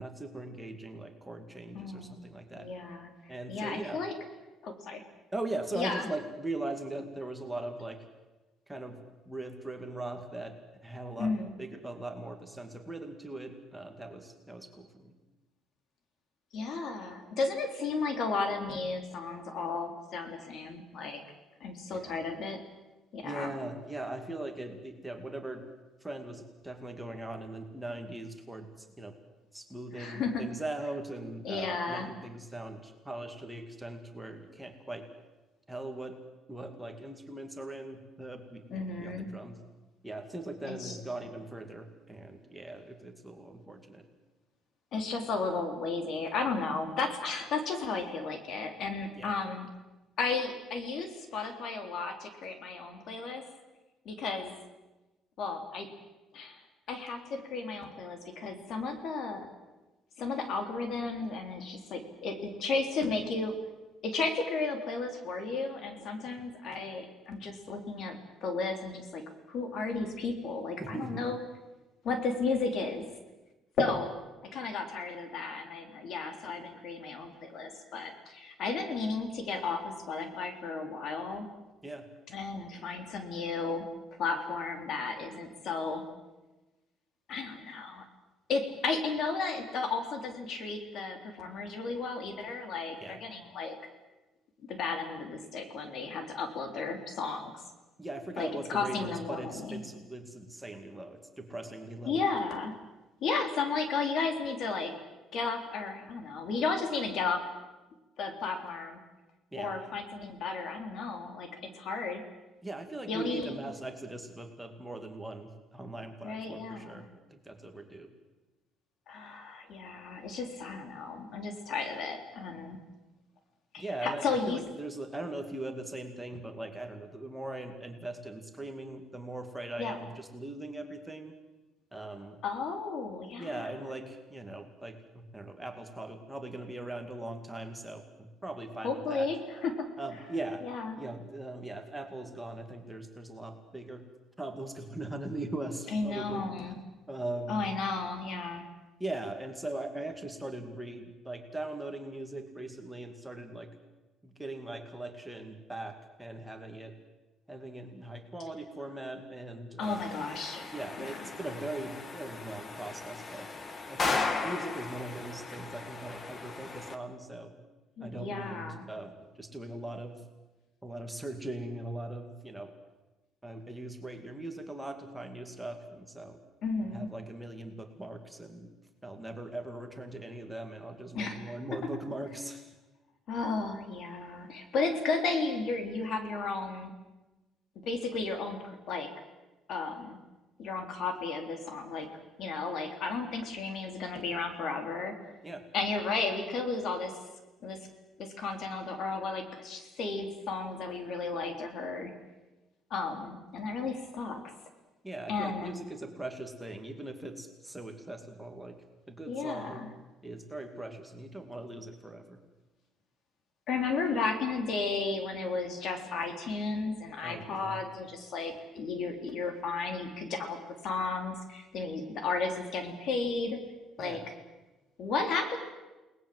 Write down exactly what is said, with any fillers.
not super engaging, like chord changes or something like that. Yeah. And yeah, so, I yeah. feel like, oh, sorry. Oh yeah, so yeah. I was just like realizing that there was a lot of like kind of riff-driven rock that had a lot mm-hmm. bigger, a lot more of a sense of rhythm to it. Uh, that was that was cool for me. Yeah. Doesn't it seem like a lot of new songs all sound the same? Like, I'm so tired of it. Yeah. Yeah, yeah. I feel like it, it, yeah, whatever trend was definitely going on in the nineties towards, you know, smoothing things out and uh, yeah. making things sound polished to the extent where you can't quite tell what, what like instruments are in the, mm-hmm. the drums. Yeah, it seems like that it's, has gone even further, and yeah, it, it's a little unfortunate. It's just a little lazy. I don't know. That's that's just how I feel like it. And yeah. um, I I use Spotify a lot to create my own playlists because, well, I I have to create my own playlist because some of the some of the algorithms and it's just like it, it tries to make you it tries to create a playlist for you, and sometimes I I'm just looking at the list and just like, who are these people? Like, I don't know what this music is. So I kind of got tired of that, and I yeah, so I've been creating my own playlist. But I've been meaning to get off of Spotify for a while, yeah, and find some new platform that isn't so. I don't know. It I, I know that it also doesn't treat the performers really well either. Like yeah. they're getting like the bad end of the stick when they have to upload their songs. Yeah, I forgot like, what the rate is, but it's it's it's insanely low. It's depressingly low. Yeah. Yeah, so I'm like, oh, you guys need to like get off, or I don't know, you don't just need to get off the platform yeah. or find something better. I don't know, like it's hard. Yeah, I feel like you we need a mass exodus of, of more than one online platform right, yeah. for sure. I think that's overdue. Uh, yeah, it's just, I don't know, I'm just tired of it. Um, yeah, so I, you, like there's, I don't know if you have the same thing, but like, I don't know, the more I invest in streaming, the more afraid I yeah. am of just losing everything. Um, oh, yeah. Yeah, and like, you know, like, I don't know, Apple's probably probably going to be around a long time, so probably fine Hopefully. with that. Um, yeah, yeah, yeah, um, yeah, if Apple's gone, I think there's there's a lot bigger problems going on in the U S. I know. Um, oh, I know, yeah. Yeah, and so I, I actually started re like downloading music recently and started like getting my collection back and having it having it in high quality format, and oh my gosh, yeah, it's been a very very long process, but I think music is one of those things I can kind of hyper focus on, so I don't yeah. mind uh, just doing a lot of a lot of searching and a lot of, you know, I, I use Rate Your Music a lot to find new stuff, and so mm-hmm. I have like a million bookmarks, and I'll never ever return to any of them, and I'll just make more and more bookmarks. Oh yeah, but it's good that you you you have your own. Basically your own like um your own copy of this song, like, you know, like I don't think streaming is gonna be around forever. Yeah. And you're right, we could lose all this this this content of the or like saved songs that we really liked or heard. Um and that really sucks. Yeah, I and, think music is a precious thing, even if it's so accessible. Like a good yeah. song is very precious, and you don't want to lose it forever. Remember back in the day when it was just iTunes and iPods and just like you're you're fine, you could download the songs, the the artist is getting paid. Like, what happened?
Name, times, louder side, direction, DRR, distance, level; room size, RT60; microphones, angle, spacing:
voice 1, 0.0-2.7 3.3-4.0 5.3-8.0 8.7-9.0 9.3-10.6 10.8-11.3 11.6-15.1 21.9-22.3 23.2-25.6 26.0-29.2 29.5-35.0 35.7-36.2 36.5-39.6 40.0-44.0 49.1-49.3 70.8-71.3 81.8-82.1 93.0-93.2 98.0-102.1 109.5-109.7 112.6-118.1 123.8-131.4 131.9-132.4 133.4-139.3 140.0-140.6 141.0-144.0 144.4-146.5 147.1-147.7 149.0-153.7 154.2-156.9 157.5-160.2 160.7-163.5 163.9-167.5 168.0-170.2 170.8-172.7 173.4-176.4 176.9-178.7 179.0-182.7 195.4-195.6 205.0-208.8 209.1-209.8 210.2-212.4 217.2-217.8 224.0-224.2, right 2 dB, 5° right, 4 dB, 2.3 m, -40 dB
voice 2, 1.7-2.2 2.6-4.1 4.6-5.0 5.7-6.1 11.2-11.5 16.5-21.2 21.6-22.6 23.1-23.5 29.9-30.5 31.4-32.1 38.7-39.3 40.6-41.0 44.9-49.7 50.2-53.4 54.1-54.5 55.4-55.9 56.3-56.6 56.9-59.5 60.2-63.5 64.0-69.2 69.5-71.4 72.0-73.1 73.8-74.2 74.4-81.5 82.3-83.8 84.2-86.0 87.3-88.0 88.5-93.8 94.7-97.6 98.4-99.8 102.1-102.7 103.2-104.9 105.3-107.4 108.2-109.0 109.6-112.2 113.1-113.5 116.2-117.0 119.1-122.8 123.7-124.6 129.8-130.0 132.4-133.7 138.8-139.9 140.6-141.0 145.9-146.8 147.5-148.7 159.8-161.1 168.0-168.9 176.6-177.1 181.1-181.4 183.3-186.9 187.8-189.1 189.7-190.2 190.6-192.1 192.4-195.1 195.7-197.1 197.6-197.8 198.2-202.1 202.9-204.4 205.3-205.7 209.3-209.9 213.7-223.6 224.0-224.2 225.0-225.6, left 4 dB, 55° left, 6 dB, 3.7 m, -34 dB
sound 1, 159.8-166.9, left 3 dB, 30° left, 1.7 m, -37 dB
29.5 x 19.5 x 7.9 m, 1.1 s
cardioid pair, 150°, 0 cm